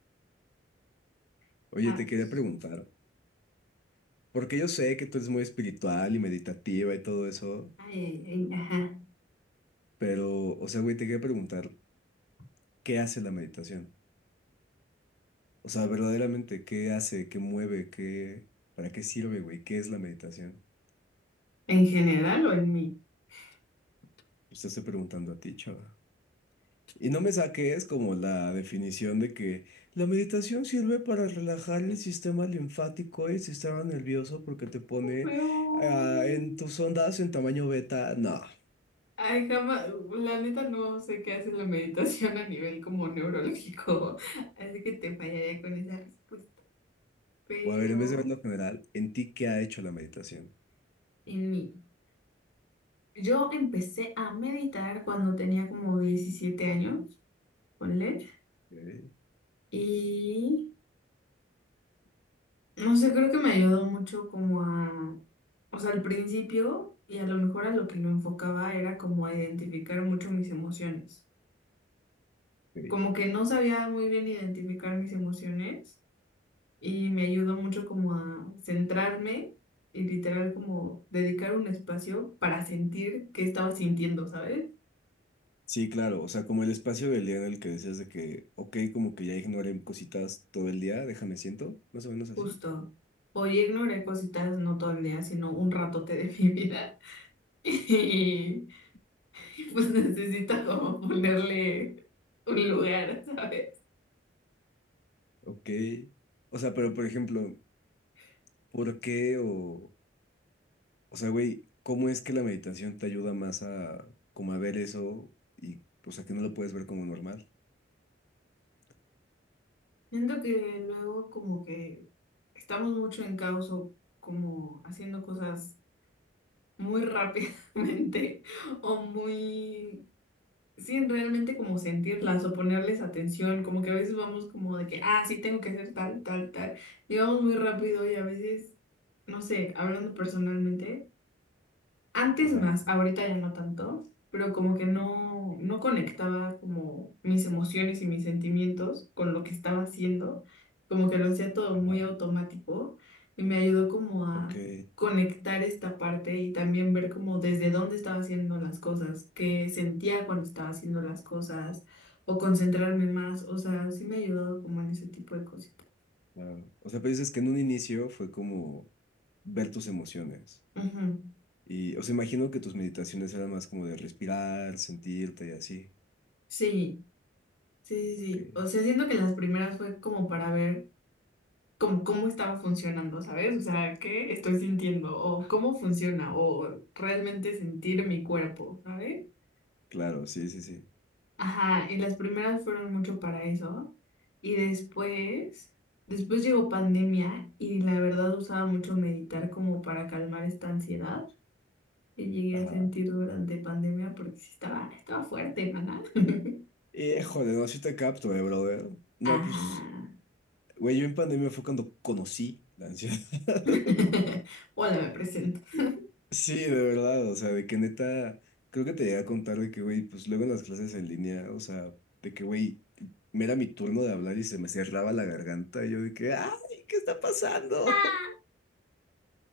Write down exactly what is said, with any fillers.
Oye, te quería preguntar, porque yo sé que tú eres muy espiritual y meditativa y todo eso, Ay, ay, ajá. pero, o sea, güey, te quería preguntar, ¿qué hace la meditación? O sea, verdaderamente, ¿qué hace? ¿Qué mueve? ¿Qué, para qué sirve, güey? ¿Qué es la meditación? ¿En general o en mí? Pues te estoy preguntando a ti, chava. Y no me saques como la definición de que la meditación sirve para relajar el sistema linfático y el sistema nervioso porque te pone ah, Pero, en tus ondas en tamaño beta. No. ay, jamás, la neta no sé qué hace la meditación a nivel como neurológico, así que te fallaría con esa respuesta. O a ver, en vez de Pero verlo general, ¿en ti qué ha hecho la meditación? en mí. Yo empecé a meditar cuando tenía como diecisiete años, ponle, Ok. y no sé, creo que me ayudó mucho como a, o sea, al principio, y a lo mejor a lo que lo enfocaba era como a identificar mucho mis emociones. Ok. Como que no sabía muy bien identificar mis emociones y me ayudó mucho como a centrarme y literal como dedicar un espacio para sentir qué estaba sintiendo, ¿sabes? Sí, claro, o sea, como el espacio del día en el que decías de que, ok, como que ya ignoré cositas todo el día, déjame siento, más o menos así. Justo. Hoy ignoré cositas no todo el día, sino un ratote de mi vida. Y pues necesito como ponerle un lugar, ¿sabes? Ok. O sea, pero por ejemplo, ¿por qué o, o sea, güey, cómo es que la meditación te ayuda más a, como a ver eso y, o sea, que no lo puedes ver como normal? Siento que luego como que estamos mucho en caos o como haciendo cosas muy rápidamente o muy, sin realmente como sentirlas o ponerles atención, como que a veces vamos como de que, ah, sí, tengo que hacer tal, tal, tal, y vamos muy rápido y a veces, no sé, hablando personalmente, antes Ajá. más, ahorita ya no tanto, pero como que no, no conectaba como mis emociones y mis sentimientos con lo que estaba haciendo, como que lo hacía todo muy Ajá. automático y me ayudó como Ok. a conectar esta parte y también ver como desde dónde estaba haciendo las cosas, qué sentía cuando estaba haciendo las cosas o concentrarme más, o sea, sí me ha ayudado como en ese tipo de cositas. Ah, o sea, pero dices que en un inicio fue como ver tus emociones. Ujú. Y, o sea, imagino que tus meditaciones eran más como de respirar, sentirte y así. Sí, sí, sí, Ok. sí. O sea, siento que las primeras fue como para ver cómo, cómo estaba funcionando, ¿sabes? O sea, ¿qué estoy sintiendo? O cómo funciona, o realmente sentir mi cuerpo, ¿sabes? Claro, sí, sí, sí. Ajá, y las primeras fueron mucho para eso. Y después, después llegó pandemia y la verdad usaba mucho meditar como para calmar esta ansiedad que llegué a Ajá. sentir durante pandemia porque sí estaba, estaba fuerte, ¿verdad? Híjole, no, sí te capto, eh, brother. No, pues, Ajá. güey, yo en pandemia fue cuando conocí la ansiedad. Hola, me presento. Sí, de verdad, o sea, de que neta, creo que te llegué a contar de que, güey, pues luego en las clases en línea, o sea, de que, güey, me era mi turno de hablar y se me cerraba la garganta, y yo de que, ¡ay, qué está pasando!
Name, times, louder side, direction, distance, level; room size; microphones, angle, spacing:
voice 1, 1.7-2.9 4.3-7.7 10.0-11.7 12.8-13.9 15.6-18.4 18.8-20.6 24.5-25.9 27.0-38.5 47.6-50.5 58.7-59.1 72.7-72.9 85.7-92.5 105.5-106.1 106.5-107.6 108.7-109.9 111.1-111.6 111.8-115.3 115.6-115.8 116.1-117.4 142.4-142.8 151.8-152.0 154.5-154.8 166.4-168.8 169.4-170.4 171.7-175.9 178.4-178.5 189.9-190.8 202.5-202.9 206.9-209.8 210.8-213.9 216.3-218.4 218.7-221.9 222.2-222.7 223.0-223.1 223.3-228.1, left 2 dB, 60° left, 1.4 m, -32 dB
voice 2, 7.8-9.0 21.7-22.9 23.3-23.5 35.0-36.6 39.2-46.0 46.3-46.4 47.5-48.3 51.3-51.7 53.2-57.0 57.8-58.3 59.7-60.6 62.8-65.2 65.7-71.0 72.9-75.8 76.8-79.5 79.9-84.7 92.4-92.9 93.3-97.3 97.6-98.8 99.3-102.0 102.5-103.7 120.1-122.0 122.7-123.9 124.2-125.7 126.8-130.0 130.9-138.7 139.3-141.0 142.1-144.0 144.3-150.4 150.9-154.6 155.0-165.6 170.8-171.3 176.5-177.0 177.9-180.8 181.8-189.2 191.4-193.9 194.4-195.5 196.1-201.3 202.2-204.3 204.6-206.6 209.2-210.1 213.7-216.0 227.9-228.3, left 2 dB, 90° left, 4.6 m, -30 dB
12.0 x 6.6 x 3.1 m
head